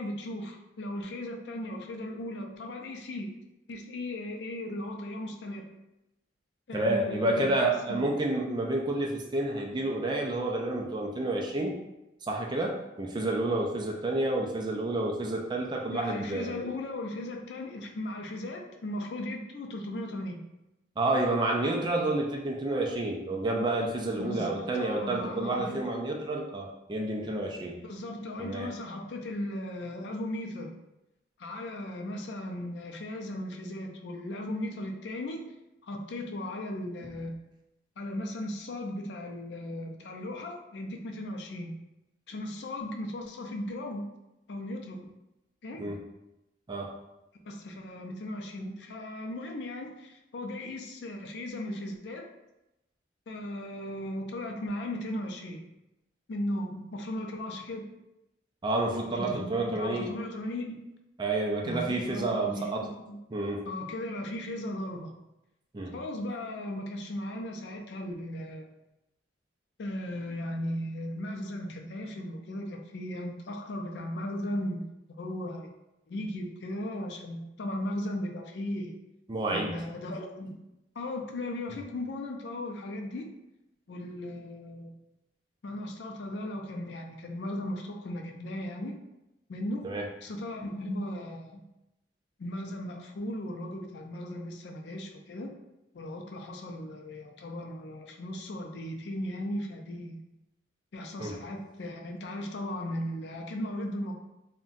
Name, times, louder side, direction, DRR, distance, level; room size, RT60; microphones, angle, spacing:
voice 1, 0.0-3.3 3.7-5.7 6.7-8.1 15.9-20.4 24.2-25.9 27.8-30.7 31.4-35.4 35.8-37.4 38.0-41.8 42.3-44.1 44.5-45.0 45.6-45.9 47.5-52.3 53.3-55.7 56.3-57.9 59.1-60.8 61.6-63.2 63.7-65.1 65.9-68.7 69.8-74.9 75.2-75.7 76.1-78.9 79.5-80.6 81.0-83.3 83.9-84.9 85.6-89.0 89.5-89.9 90.2-91.7 92.4-95.5 95.9-100.3 100.9-104.1, left 1 dB, 65° left, 3 dB, 0.4 m, -37 dB
voice 2, 6.7-11.8 12.2-16.6 21.0-27.8 28.4-28.7 45.8-46.0 46.7-47.0 58.6-60.1 61.2-62.9 63.3-63.6 65.7-65.9 79.3-79.7 89.8-90.1 101.2-101.3, right 2 dB, 25° right, 0 dB, 0.3 m, -29 dB
2.5 x 2.1 x 3.8 m, 0.92 s
head